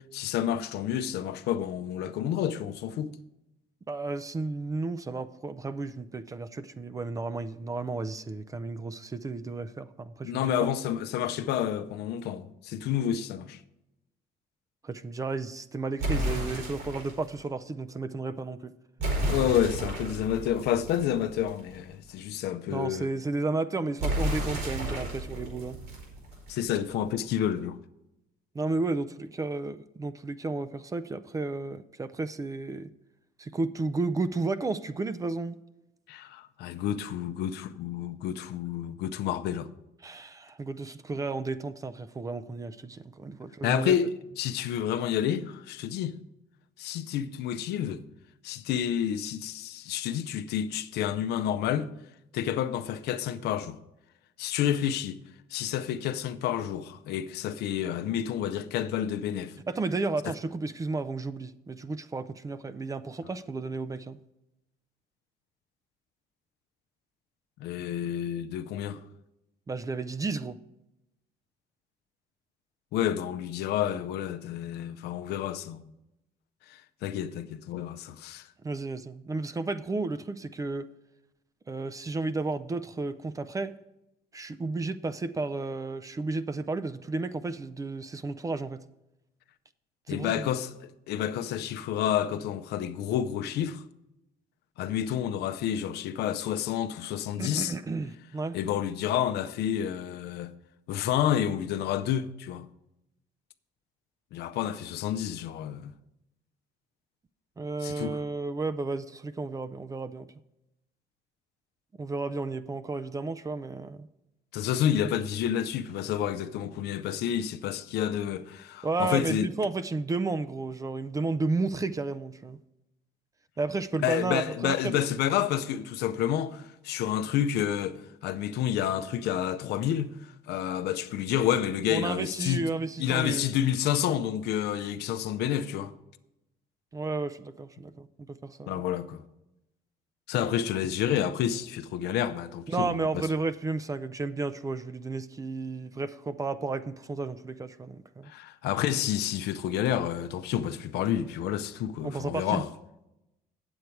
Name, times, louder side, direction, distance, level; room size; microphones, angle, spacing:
voice 1, 0.1-3.1 10.2-13.6 19.2-23.1 26.5-27.8 36.1-39.7 43.6-46.1 46.8-48.0 48.4-51.9 52.3-53.8 54.4-55.2 55.5-59.6 60.2-60.3 67.6-69.0 72.9-75.9 76.7-78.5 90.1-93.8 94.8-97.7 98.5-100.5 100.9-102.7 104.3-105.9 107.8-108.2 114.5-119.5 124.0-132.6 133.0-135.9 138.7-139.2 140.3-143.1 148.3-152.7, left 10 dB, 75° left, 0.6 m, -29 dB
voice 2, 3.9-10.7 14.8-18.8 22.7-25.8 28.5-32.9 33.4-35.6 40.0-43.9 59.7-64.2 69.7-70.6 78.6-80.9 81.7-83.7 84.3-88.8 90.1-90.6 97.4-98.6 107.6-110.3 112.0-114.1 118.8-122.6 123.6-125.0 131.9-133.5 136.9-138.8 142.7-148.3 152.0-152.6, right 3 dB, 20° right, 0.4 m, -32 dB
sound 1, 16.0-17.2 19.0-21.7 24.0-26.7, right 1 dB, 75° right, 4.1 m, -32 dB
8.3 x 8.0 x 4.5 m
cardioid pair, 110°, 17 cm